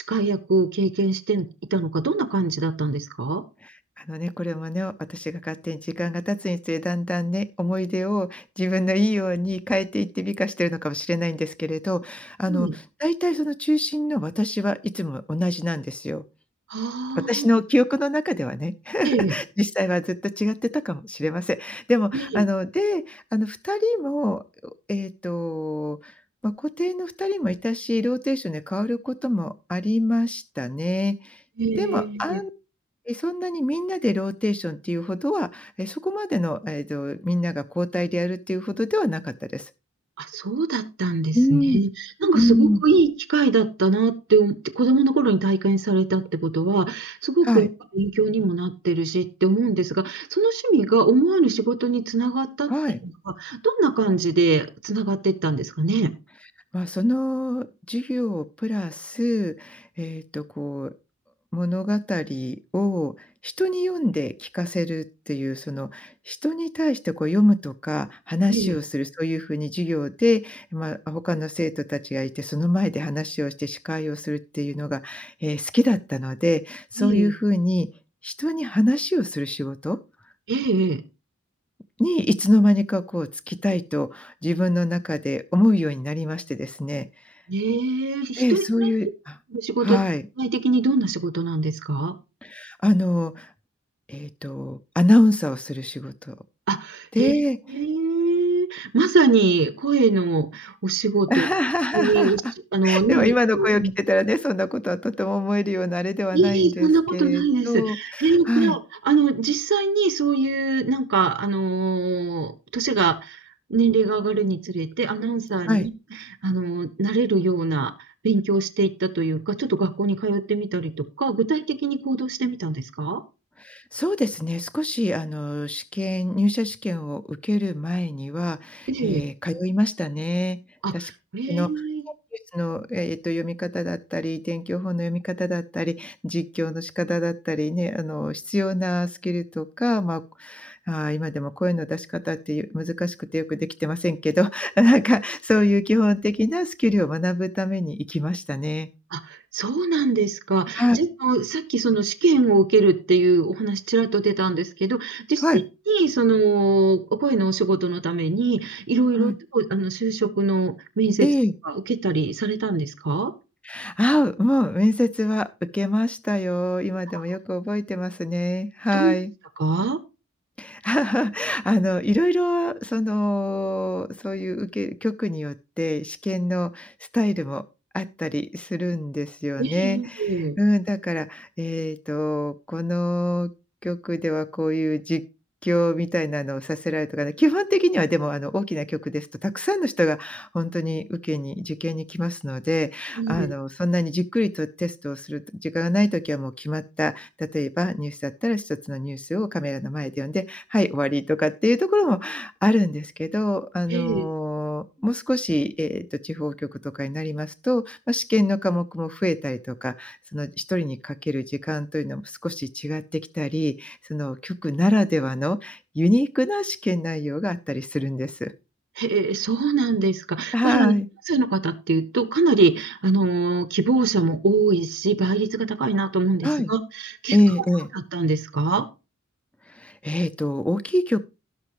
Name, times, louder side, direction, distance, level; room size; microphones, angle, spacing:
voice 1, 0.0-3.4 12.5-12.7 16.7-17.5 19.0-19.3 22.1-22.4 31.6-32.4 40.2-47.7 47.9-52.7 53.0-53.1 53.4-56.1 68.5-68.8 77.0-77.3 80.5-81.0 87.5-88.9 89.5-90.0 90.4-92.1 96.7-97.3 97.7-101.5 101.9-102.4 102.7-103.9 106.3-108.8 109.0-113.4 113.7-115.9 116.4-117.9 118.2-120.9 121.2-123.2 128.9-129.2 130.8-130.9 131.3-132.0 149.1-149.2 149.5-155.4 155.9-161.3 161.6-163.3 168.9-169.1 169.6-170.0 179.6-180.6 193.2-193.5 203.9-204.3 219.0-220.9 221.3-227.4 227.9-228.9, right 4 dB, 60° right, 0.7 m, -22 dB
voice 2, 3.6-16.2 17.3-24.4 24.9-26.1 26.4-31.4 31.8-32.5 33.1-39.7 41.3-41.8 42.3-42.8 47.4-47.7 52.7-53.0 56.7-60.9 61.5-63.1 63.4-77.9 78.2-80.0 82.0-87.1 88.4-89.3 89.8-90.2 92.4-93.5 94.1-96.4 97.1-97.6 101.3-102.5 102.8-108.8 115.6-115.9 123.6-130.6 130.9-131.1 131.5-131.9 132.5-148.9 150.8-151.0 155.4-155.6 159.2-159.3 161.2-161.5 163.6-165.5 165.7-169.3 170.6-177.6 177.9-183.5 183.8-185.2 185.6-218.5 220.5-221.1 226.4-226.7 227.3-227.9 229.8-231.2, left 1 dB, 5° left, 0.4 m, -24 dB
16.5 x 5.9 x 3.0 m
head